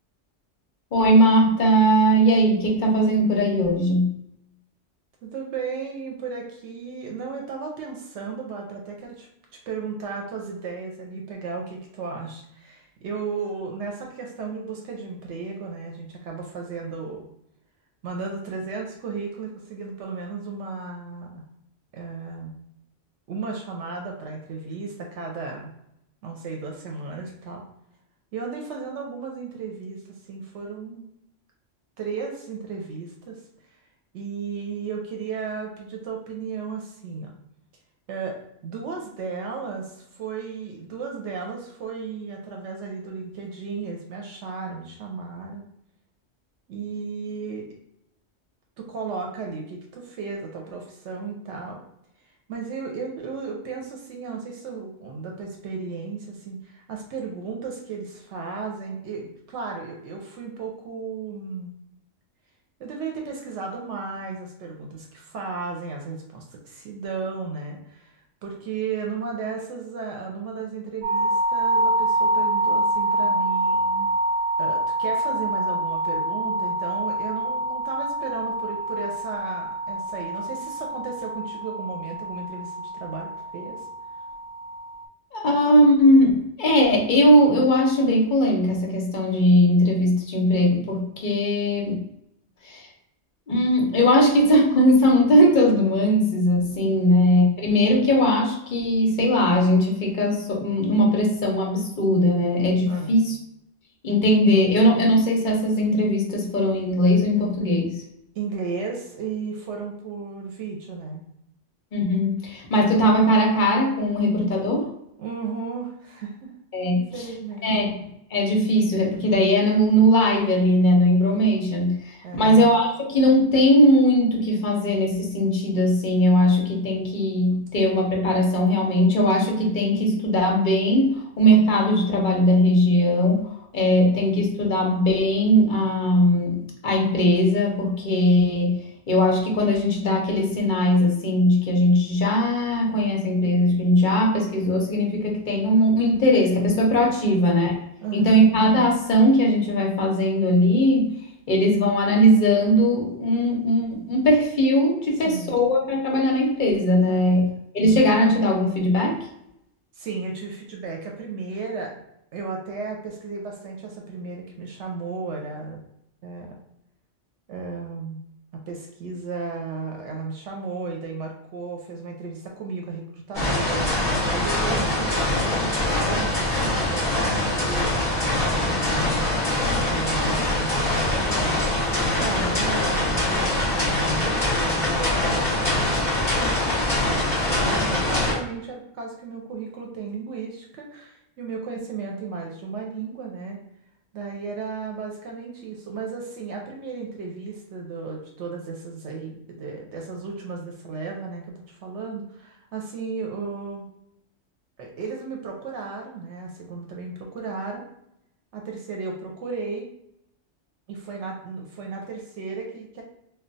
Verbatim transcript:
Oi, Marta. E aí, o que que tá fazendo por aí hoje? Tudo bem por aqui? Não, eu tava pensando, Bárbara, até quero te, te perguntar as tuas ideias ali, pegar o que que tu acha. Eu, nessa questão de busca de emprego, né, a gente acaba fazendo, mandando trezentos currículos e conseguindo pelo menos uma, eh, uma chamada para entrevista cada, não sei, duas semanas e tal. E eu andei fazendo algumas entrevistas, assim, foram três entrevistas. E eu queria pedir tua opinião assim, ó. É, duas delas foi, duas delas foi através ali do LinkedIn, eles me acharam, me chamaram e tu coloca ali o que que tu fez, a tua profissão e tal. Mas eu, eu, eu, eu penso assim, eu não sei se eu- da tua experiência, assim, as perguntas que eles fazem, e, claro, eu, eu fui um pouco. Eu deveria ter pesquisado mais as perguntas que fazem, as respostas que se dão, né? Porque numa dessas, ah, numa das entrevistas, a pessoa perguntou assim para mim, ah, tu quer fazer mais alguma pergunta? Então eu não, não estava esperando por, por essa, essa aí. Não sei se isso aconteceu contigo em algum momento, alguma entrevista de trabalho que tu fez. Ahn, é, eu, eu acho bem polêmica essa questão de entrevista de emprego, porque hum, eu acho que são, são tantas nuances, assim, né? Primeiro que eu acho que, sei lá, a gente fica so- numa pressão absurda, né? É Ah, difícil entender. Eu não, eu não sei se essas entrevistas foram em inglês ou em português. inglês e foram por vídeo, né? Uhum. Mas tu tava cara a cara com o recrutador? Uhum, infelizmente. É, é difícil, é porque daí é no, no live ali, né, no Embromation. Mas eu É. acho que não tem muito o que fazer nesse sentido, assim. Eu acho que tem que ter uma preparação realmente. Eu acho que tem que estudar bem o mercado de trabalho da região, é, tem que estudar bem a, a empresa, porque eu acho que quando a gente dá aqueles sinais, assim, de que a gente já conhece a empresa, de que a gente já pesquisou, significa que tem um, um interesse, que a pessoa é proativa, né? Então, em Uhum. cada ação que a gente vai fazendo ali, eles vão analisando um, um, um perfil de Sim. pessoa para trabalhar na empresa, né? É. Eles chegaram a te dar algum feedback? Sim, eu tive feedback. A primeira, eu até pesquisei bastante essa primeira que me chamou, era a pesquisa, ela me chamou e daí marcou, fez uma entrevista comigo, a recrutadora. Aí eu dei um feedback bem bom, porque tá me ouvindo? Exatamente, é por causa que o meu currículo tem linguística e o meu conhecimento em mais de uma língua, né? Daí era basicamente isso. Mas assim, a primeira entrevista do- de todas essas aí, de- dessas últimas dessa leva, né, que eu tô te falando, assim, o- eles me procuraram, né? A segunda também me procuraram, a terceira eu procurei, e foi na, foi na terceira que, que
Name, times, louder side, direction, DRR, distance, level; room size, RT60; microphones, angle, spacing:
voice 1, 0.9-4.1 85.3-86.3 86.6-92.0 92.6-92.9 93.5-103.4 104.0-108.0 111.9-114.9 116.7-117.0 117.6-117.9 118.3-136.6 136.8-138.8 139.1-147.7 148.1-151.1 151.5-157.5 157.7-159.2, equal, 50° left, 0 dB, 0.8 m, -19 dB
voice 2, 5.2-9.3 9.7-17.3 18.0-21.4 21.9-22.5 23.3-25.7 26.2-27.6 28.3-31.0 32.0-33.4 34.1-37.3 38.1-38.3 38.6-45.6 46.7-47.7 48.8-51.8 52.5-61.7 62.8-74.1 74.6-83.8 96.8-96.9 102.9-103.2 108.3-111.2 115.2-116.5 116.9-117.7 122.2-122.7 147.2-147.6 148.0-148.5 155.2-155.6 157.1-157.6 159.9-161.9 162.3-165.8 166.2-166.6 167.5-168.2 168.5-181.7 182.2-184.3 184.9-186.2 187.0-193.6 194.1-203.9 204.8-207.8 208.5-209.9 210.9-213.0, right 4 dB, 85° right, 1 dB, 0.9 m, -34 dB
sound 1, 71.0-85.0, right 1 dB, 45° right, 0.8 m, -26 dB
sound 2, 173.3-188.3, left 1 dB, 25° left, 1.1 m, -23 dB
2.2 x 2.2 x 3.8 m, 0.78 s
omnidirectional pair, 1.2 m